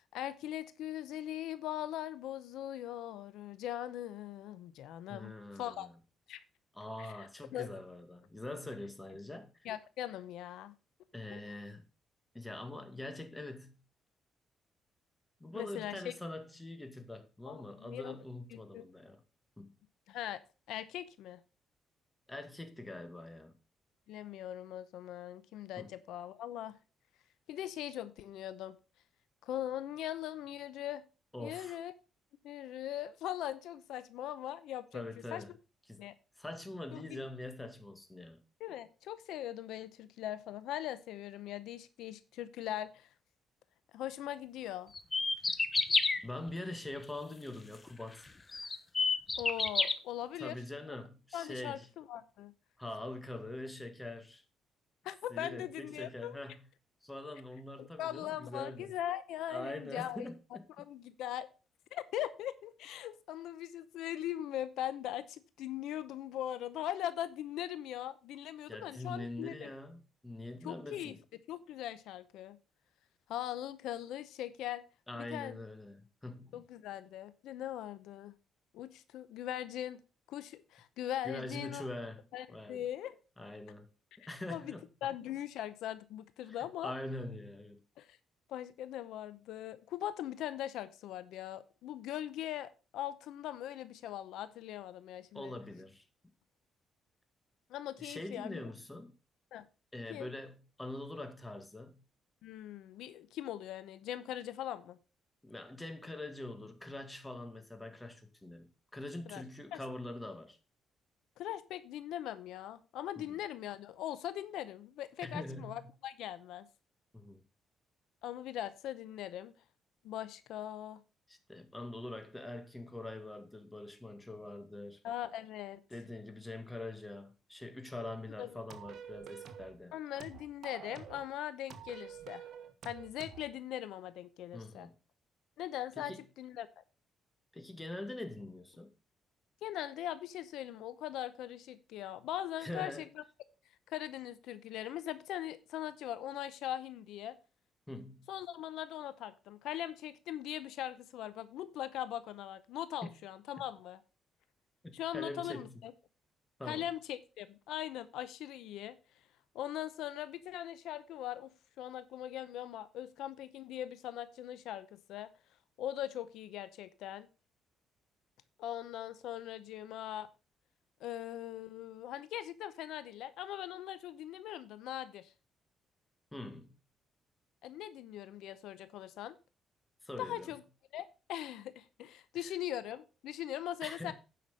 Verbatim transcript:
Erkilet güzeli bağlar bozuyor canım canım falan. Hmm. Aa, çok güzel bu arada. Güzel söylüyorsun ayrıca. Yok canım ya. Ee, ya ama gerçekten evet. Bu bana bir Mesela tane şey sanatçıyı getirdi aklıma ama adını unuttum adamın da ya. Hı. ha erkek mi? Erkekti galiba ya. Bilemiyorum o zaman. Kimdi Hı. acaba? Valla. Bir de şeyi çok dinliyordum. Konyalım yürü, Of. yürü, yürü falan çok saçma ama yapacak bir Tabii şey. Saçma tabii. Biz- ne? Saçma Çok değil canım, niye saçma olsun ya. değil mi? Çok seviyordum böyle türküler falan. Hala seviyorum ya. Değişik değişik türküler. Hoşuma gidiyor. Ben bir ara şey falan dinliyordum ya, Kubat. O Tabii olabilir. canım. Bir tane Şey, şarkısı vardı. halkalı şeker. Ben de Seyrettik şeker. dinliyordum. Heh. Falan onlar tabii canım Sallama güzeldi. güzel yarim Aynen. cahil aklım gider. Sana bir şey söyleyeyim mi? Ben de açıp dinliyordum bu arada. Hala da dinlerim ya. Dinlemiyordum Ya hani şu an dinlenir dinlerim. ya. Niye Çok dinlenmesin? keyifli, çok güzel şarkı. Halkalı şeker. Bir Aynen tane öyle. çok güzeldi. Bir de ne vardı? Uçtu. Güvercin. Kuş. Güvercin Güvercin uçuver. Ver. uçtu. Aynen. O bir tık daha düğün şarkısı artık bıktırdı ama. Aynen ya. Evet. Başka ne vardı? Kubat'ın bir tane daha şarkısı vardı ya. Bu gölge altında mı? Öyle bir şey vallahi hatırlayamadım ya şimdi. Olabilir. Ama Şey keyifli ya. dinliyor musun? Heh. Ee, Kim? böyle Anadolu rock tarzı. Hmm, bir, kim oluyor yani? Cem Karaca falan mı? Ya Cem Karaca olur. Kıraç falan mesela. Ben Kıraç çok dinlerim. Kıraç'ın Kıraş. türkü Kıraş, coverları da var. Kıraş pek dinlemem ya. Ama Hı hı. dinlerim yani. Olsa dinlerim. Pe- Pek açma aklıma gelmez. Hı hı. Ama bir açsa dinlerim. Başka? İşte Anadolu rock'ta Erkin Koray vardır. Barış Manço vardır. Aa evet. Dediğin gibi Cem Karaca. Şey Üç Haramiler falan var biraz eskilerde. Onları dinlerim ama denk gelirse. Hani zevkle dinlerim ama denk Hı hı. gelirse. Nedense Peki açıp dinlemem. peki genelde ne dinliyorsun? Genelde ya bir şey söyleyeyim mi? O kadar karışık ki ya. Bazen gerçekten Karadeniz türküleri. Mesela bir tane sanatçı var Onay Şahin diye. Hı. Son zamanlarda ona taktım. Kalem çektim diye bir şarkısı var. Bak mutlaka bak ona bak. Not al şu an tamam mı? Şu an not Kalemi alır mısın? çektim. Kalem Tamam. çektim. Aynen aşırı iyi. Ondan sonra bir tane şarkı var. Uf şu an aklıma gelmiyor ama Özkan Pekin diye bir sanatçının şarkısı. O da çok iyi gerçekten. Ondan sonracığıma eee, hani gerçekten fena değiller. Ama ben onları çok dinlemiyorum da nadir. Hı. E, ne dinliyorum diye soracak olursan. Daha çok Soruyorum. böyle düşünüyorum. Düşünüyorum. O sırada sen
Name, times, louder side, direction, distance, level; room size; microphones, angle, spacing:
voice 1, 0.1-5.9 6.3-6.4 7.0-7.3 7.5-7.7 9.6-10.7 11.3-11.4 15.5-16.1 17.5-18.2 18.5-18.8 20.1-20.4 20.7-21.4 24.1-26.8 27.5-28.8 29.4-31.0 31.4-31.9 32.4-35.4 36.0-36.2 36.9-37.2 38.6-43.1 43.9-44.9 49.4-50.6 51.3-52.5 55.0-56.4 57.8-60.3 60.8-61.5 61.9-69.7 70.6-71.2 71.5-72.6 73.3-74.8 75.2-75.6 76.5-78.3 78.7-80.0 80.3-81.9 82.3-83.2 84.2-84.8 85.0-86.9 88.0-88.2 88.5-95.5 97.7-98.6 99.5-99.7 100.1-100.3 102.4-105.0 109.3-109.4 109.7-109.8 111.4-116.7 118.2-119.5 120.0-121.0 125.0-125.8 128.4-128.5 129.9-132.5 132.8-134.9 135.6-136.8 139.6-143.2 143.9-147.4 148.3-154.0 154.9-155.9 156.7-159.0 159.5-161.5 161.8-165.3 165.8-167.3 168.6-170.3 171.0-175.3 177.6-179.3 180.2-180.6 180.9-184.1, left 12 dB, 85° left, 0.7 m, -41 dB
voice 2, 5.1-5.9 6.7-9.5 11.1-11.8 12.3-13.8 15.4-19.2 19.6-19.7 22.3-23.5 25.8-25.9 31.3-31.8 34.9-35.5 35.9-36.0 36.4-38.4 46.2-48.3 50.4-51.9 52.8-54.4 55.3-56.7 57.0-58.9 59.5-60.6 68.7-71.2 75.1-76.7 81.2-82.2 82.5-82.8 83.4-83.9 84.3-84.8 86.5-86.6 86.8-87.8 95.3-96.1 98.0-99.1 99.9-102.0 105.4-110.6 115.2-115.9 117.1-117.4 121.3-125.0 125.9-129.9 134.5-134.9 136.0-136.2 137.5-138.9 142.6-143.0 147.9-148.3 153.0-153.1 154.8-155.7 156.6-156.9 176.3-176.7 180.0-180.5 182.3-182.5 183.8-184.1, left 2 dB, 10° left, 1.9 m, -44 dB
sound 1, 44.9-46.2 47.9-48.0 48.5-49.9, left 3 dB, 30° left, 1.0 m, -29 dB
sound 2, 128.7-129.7 130.2-131.3 131.7-133.5, right 8 dB, 65° right, 1.5 m, -48 dB
9.3 x 5.9 x 5.4 m
cardioid pair, 90°, 0 cm